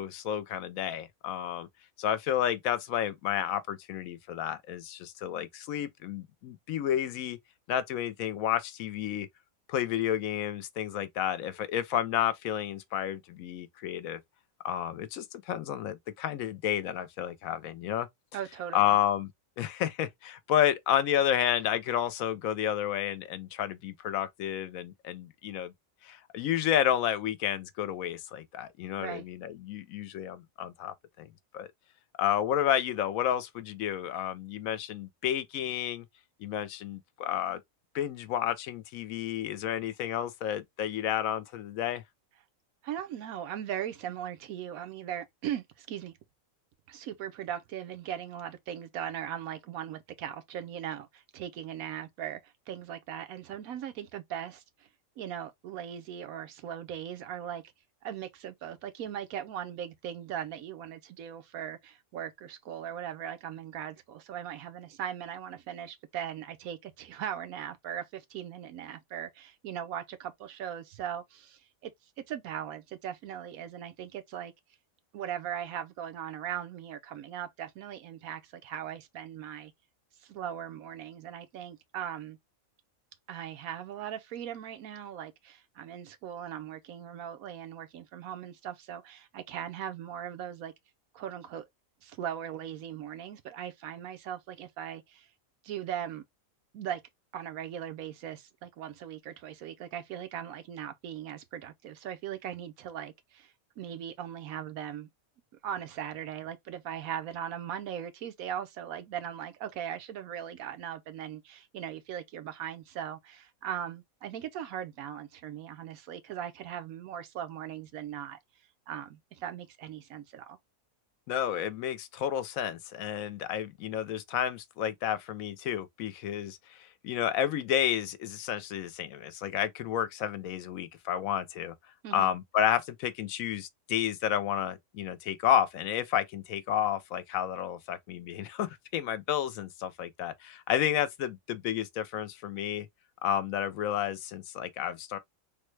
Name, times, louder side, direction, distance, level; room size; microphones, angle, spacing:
voice 1, 0.0-1.7 2.0-7.4 7.7-9.3 9.7-14.2 14.6-18.1 18.7-19.3 19.6-25.7 26.0-31.3 31.5-31.7 32.2-36.0 36.4-37.6 37.9-42.0 121.3-126.8 127.0-131.7 132.1-142.9 143.2-145.2, left 10 dB, 75° left, 1.0 m, -31 dB
voice 2, 18.3-19.0 29.0-29.2 42.8-46.1 46.9-54.9 55.2-57.6 58.0-71.9 72.3-74.5 75.1-79.7 80.2-82.4 83.3-90.7 91.1-91.7 92.0-95.3 95.6-96.2 96.7-97.0 97.3-105.1 105.6-118.4 118.9-120.6 132.0-132.3, right 10 dB, 85° right, 1.1 m, -39 dB
3.6 x 2.1 x 3.1 m
omnidirectional pair, 1.5 m